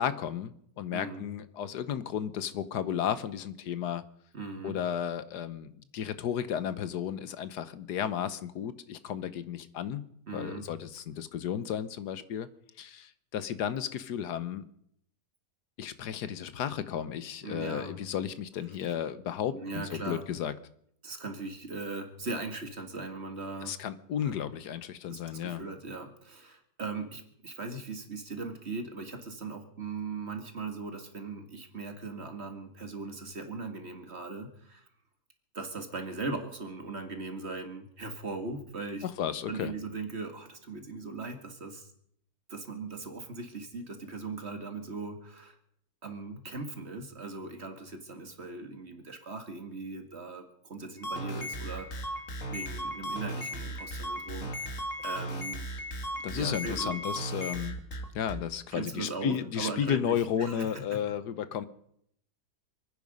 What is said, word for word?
kommen und Mhm. merken aus irgendeinem Grund, das Vokabular von diesem Thema Mhm. oder, ähm, die Rhetorik der anderen Person ist einfach dermaßen gut, ich komme dagegen nicht an, weil Mhm. sollte es 'ne Diskussion sein zum Beispiel, dass sie dann das Gefühl haben: „Ich spreche ja diese Sprache kaum. Ich äh, Ja. wie soll ich mich denn hier behaupten?“, Ja, so blöd klar. gesagt. Das kann natürlich, äh, sehr einschüchternd sein, wenn man Es da, kann ähm, unglaublich einschüchternd das sein, das ja. Gefühl hat, ja. Ähm, ich ich weiß nicht, wie's wie's dir damit geht, aber ich habe das dann auch manchmal so, dass wenn ich merke, 'ner anderen Person ist das sehr unangenehm grade, dass das bei mir selber auch so 'n Unangenehmsein hervorruft, weil ich Ach was, dann okay. irgendwie so denke: „Oh, das tut mir jetzt irgendwie so leid, dass das dass man das so offensichtlich sieht, dass die Person grade damit so am Kämpfen ist.“ Also, egal, ob das jetzt dann ist, weil irgendwie mit der Sprache irgendwie da grundsätzlich 'ne Barriere ist oder wegen 'nem innerlichen Imposter-Syndrom. Ähm, Das ist ja ja, interessant, dass, ähm ja, dass quasi Kennst du die das auch? Spie die Aber halt nicht Spiegelneurone, äh, rüberkommen.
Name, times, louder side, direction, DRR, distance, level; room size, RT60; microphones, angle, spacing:
voice 1, 0.0-4.1 4.6-10.0 10.3-12.5 12.8-14.6 15.8-20.5 23.6-25.6 39.0-39.7 56.2-57.7 58.1-61.7, left 9 dB, 80° left, 14 dB, 1.5 m, -33 dB
voice 2, 0.9-1.2 4.3-4.8 10.3-10.7 17.4-18.0 19.5-20.2 21.0-23.8 24.2-24.5 25.1-34.9 35.5-39.0 39.5-41.9 42.5-45.6 46.0-55.6 56.1-57.0 58.7-61.0, right 3 dB, 40° right, 6 dB, 2.1 m, -39 dB
sound 1, 51.0-58.4, right 1 dB, 50° left, 2.3 m, -36 dB
27.5 x 9.8 x 5.4 m, 0.70 s
omnidirectional pair, 1.7 m